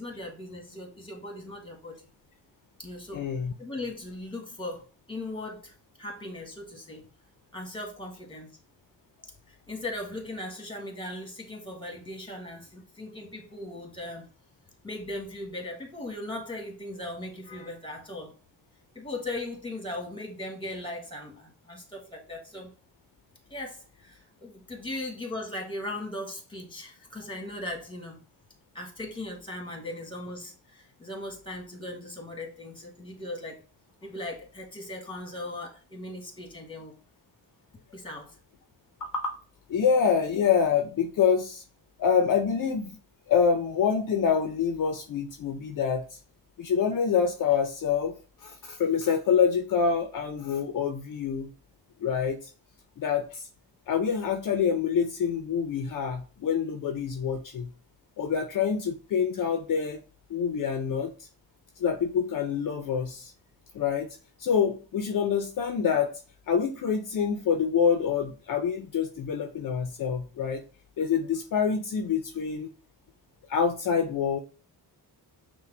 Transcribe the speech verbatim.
not their business. It's your, it's your body, it's not their body. You know, so Mm. people need to look for inward happiness, so to say, and self confidence instead of looking at social media and seeking for validation and thi- thinking people would um, make them feel better. People will not tell you things that will make you feel better at all. People will tell you things that will make them get likes and, and stuff like that. So, yes, could you give us like a round of speech? Because I know that, you know, I've taken your time and then it's almost it's almost time to go into some other things. So could you give us like maybe like thirty seconds or a minute speech and then we'll peace out? Yeah, yeah, because um, I believe um, one thing I will leave us with will be that we should always ask ourselves from a psychological angle or view, right? That are we actually emulating who we are when nobody is watching? Or we are trying to paint out there who we are not so that people can love us, right? So we should understand that are we creating for the world or are we just developing ourselves, right? There's a disparity between outside world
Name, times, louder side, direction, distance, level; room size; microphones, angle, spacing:
voice 1, 0.0-2.1 2.8-3.3 3.6-5.7 6.0-7.1 7.5-8.5 9.5-14.3 14.8-18.3 18.9-22.7 23.5-28.2 28.7-33.6 34.0-36.9 37.9-38.3, left 1 dB, 15° left, 1.4 m, -38 dB
voice 2, 3.1-3.5 39.0-39.3 39.7-41.6 42.0-43.0 43.3-46.2 46.6-48.1 48.4-51.5 52.0-52.5 53.0-53.5 53.9-57.7 58.2-60.0 60.3-61.3 61.8-63.3 63.7-64.1 64.4-66.1 66.5-70.6 71.0-72.7 73.5-74.4, left 7 dB, 55° left, 0.6 m, -26 dB
5.7 x 2.2 x 3.2 m
cardioid pair, 95°, 39 cm